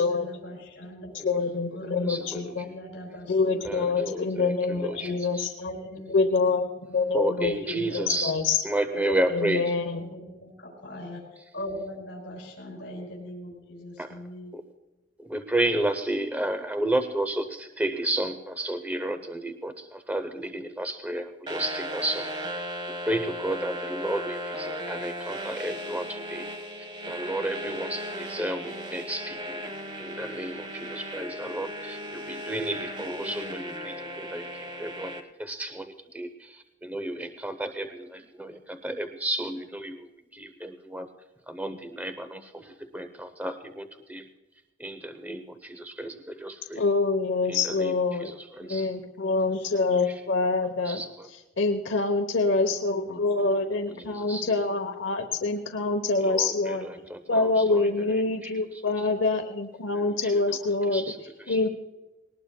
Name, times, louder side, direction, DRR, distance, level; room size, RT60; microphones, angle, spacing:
voice 1, 0.2-1.1 1.7-2.0 2.5-3.5 3.9-4.3 4.6-5.1 5.6-6.2 7.4-7.5 7.8-8.3 9.0-9.2 9.9-11.2 11.5-14.5 48.6-48.9 49.4-50.0 52.6-53.5 53.9-54.1 54.4-54.5 54.8-54.9 57.3-57.4 59.0-59.2, equal, 55° left, -1 dB, 5.4 m, -41 dB
voice 2, 1.2-2.7 3.3-5.5 6.1-6.6 6.9-8.6 9.3-10.1 11.5-11.7 46.7-48.3 48.7-51.0 51.6-56.9 57.3-61.0 61.5-61.7, left 3 dB, 80° left, 6 dB, 0.9 m, -26 dB
voice 3, 1.9-2.7 3.6-5.5 7.1-9.7 11.4-11.5 14.0-14.2 14.5-14.6 15.2-26.5 26.8-41.1 41.5-44.3 44.8-46.8 47.5-48.9 50.1-50.2 50.9-51.3 53.5-54.5 56.2-58.8 59.9-60.6 60.9-61.7, right 1 dB, 10° right, 9 dB, 0.6 m, -33 dB
sound 1, 21.5-35.2, equal, 25° right, 1.2 m, -36 dB
19.5 x 19.0 x 2.2 m, 1.1 s
head